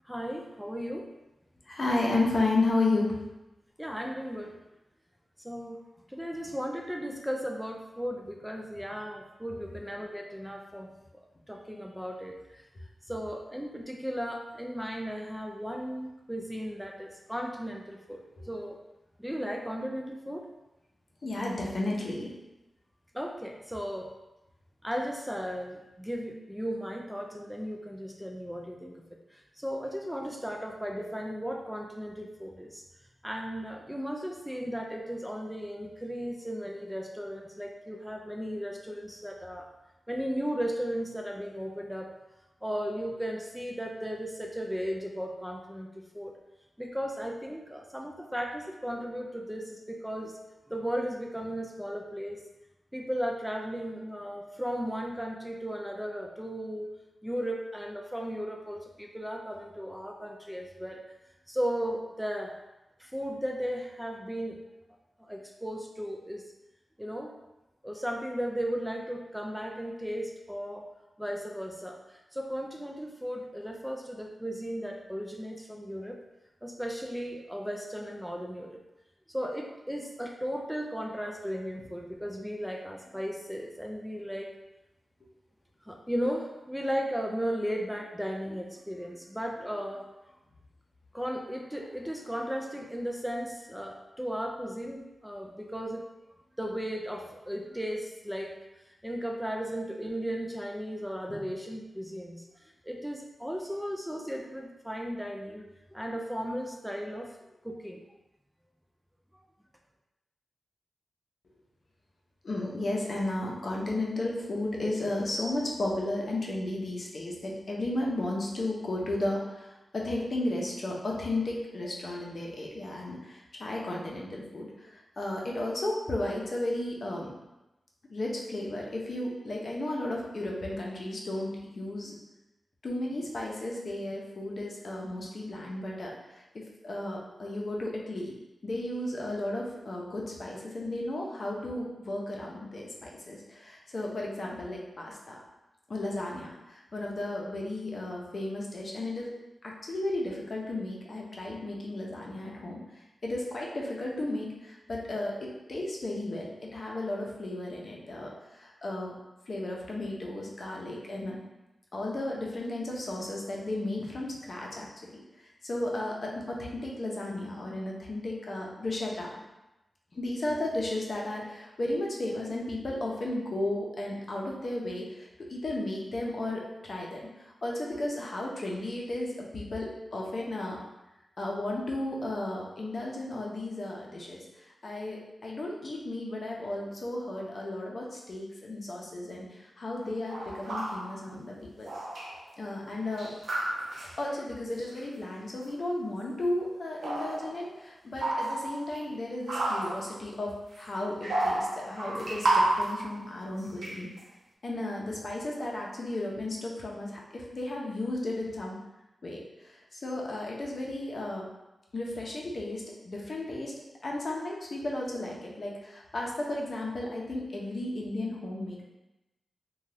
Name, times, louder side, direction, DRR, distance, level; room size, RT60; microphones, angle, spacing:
voice 1, 0.0-1.1 3.8-4.6 5.4-5.8 6.1-12.6 13.1-18.8 19.2-20.5 23.1-24.1 24.8-29.0 29.3-32.8 33.2-39.7 40.1-42.1 42.6-45.9 46.1-46.3 46.8-50.4 50.7-52.4 52.9-56.9 57.2-61.0 61.5-62.6 63.0-64.6 65.2-66.4 67.0-67.3 67.8-70.9 71.2-76.2 76.6-78.8 79.3-84.5 85.9-90.0 91.1-96.0 96.6-98.5 98.9-105.7 105.9-107.4 107.6-108.0 109.3-109.4, equal, 5° right, 2 dB, 0.3 m, -36 dB
voice 2, 1.7-3.2 21.2-22.3 101.3-101.5 112.4-124.7 125.2-127.3 128.1-132.2 132.8-138.3 138.6-145.4 145.9-149.3 149.6-152.8 153.2-159.2 159.5-161.4 161.9-165.2 165.6-169.4 170.1-177.3 177.6-180.8 181.4-184.4 184.8-191.9 192.6-193.3 194.2-204.1 204.6-208.8 209.2-209.4 209.7-211.5 211.9-213.7 214.0-218.8, left 2 dB, 55° left, -2 dB, 0.6 m, -34 dB
sound 1, 190.0-190.1 190.3-191.2 191.9-192.4 192.9-194.1 194.8-195.0 195.6-195.8 197.0-197.7 198.2-199.0 199.5-200.2 200.7-200.8 201.2-203.2 203.8-204.2, right 2 dB, 75° right, 0.6 m, -31 dB
2.6 x 2.3 x 3.2 m, 0.96 s
cardioid pair, 65°, 0 cm